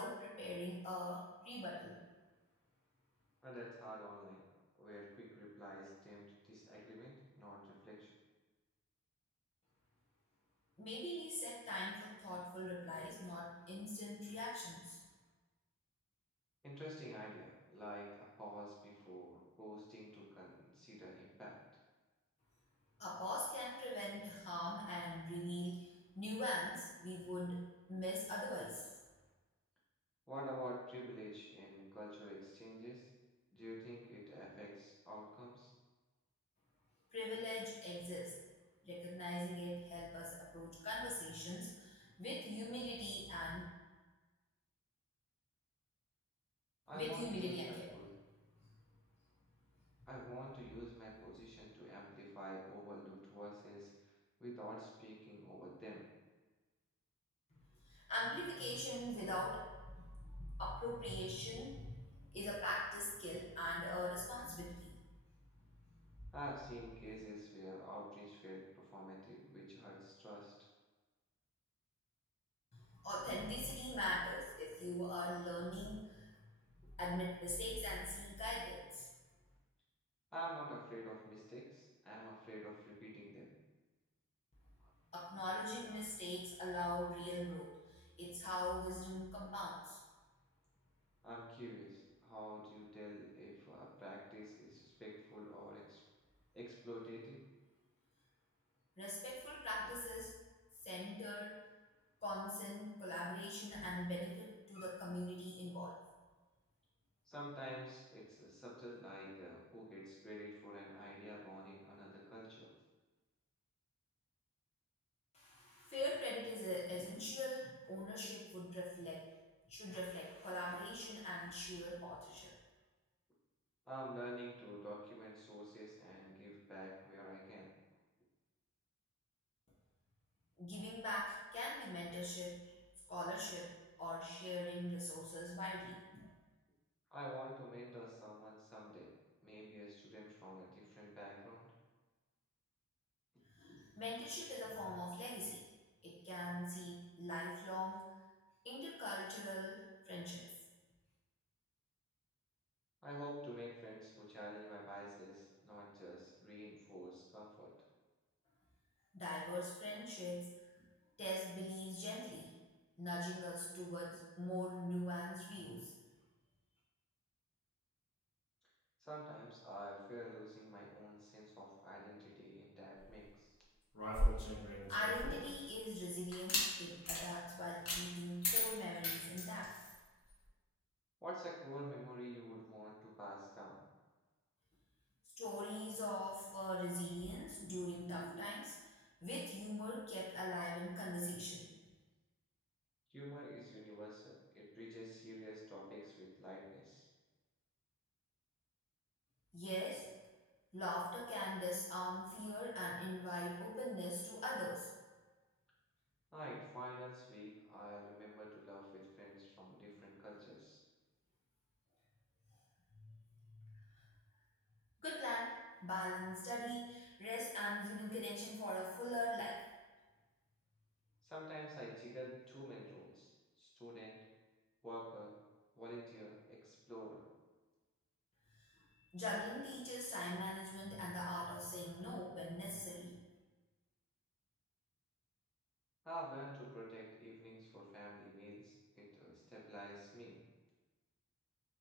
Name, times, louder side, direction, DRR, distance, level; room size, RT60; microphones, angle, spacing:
voice 1, 0.0-2.0 10.8-15.0 23.0-27.6 27.9-28.9 37.1-38.4 38.8-43.6 46.9-47.9 57.8-65.0 66.2-66.3 72.7-76.3 77.0-79.1 85.1-90.0 99.0-100.3 100.8-101.6 102.2-106.0 115.3-119.3 119.7-122.5 130.6-132.6 133.1-133.7 134.0-136.3 143.5-145.6 146.0-148.1 148.6-150.5 159.1-160.5 161.2-162.6 163.0-165.9 174.9-179.7 185.4-191.7 199.5-200.1 200.7-205.0 212.9-213.1 213.6-213.9 215.0-219.7 228.6-228.7 229.1-233.2, left 1 dB, 30° left, -5 dB, 0.8 m, -43 dB
voice 2, 3.4-4.5 4.8-8.1 16.6-21.6 30.3-33.1 33.5-35.7 46.9-48.1 50.1-54.1 54.4-56.1 66.3-70.6 80.3-83.5 91.2-96.0 96.5-97.4 107.2-112.7 123.9-127.7 137.1-139.2 139.4-141.7 153.0-157.7 169.0-173.5 181.2-183.8 193.1-197.1 206.3-210.8 221.2-223.3 223.6-224.2 224.8-225.3 225.8-227.3 236.0-240.4, equal, 5° left, -7 dB, 0.9 m, -51 dB
sound 1, 173.9-175.5 176.3-176.7 177.0-177.2 177.8-178.0 178.4-180.0, left 2 dB, 70° left, 1.3 m, -37 dB
5.9 x 3.0 x 2.8 m, 1.2 s
head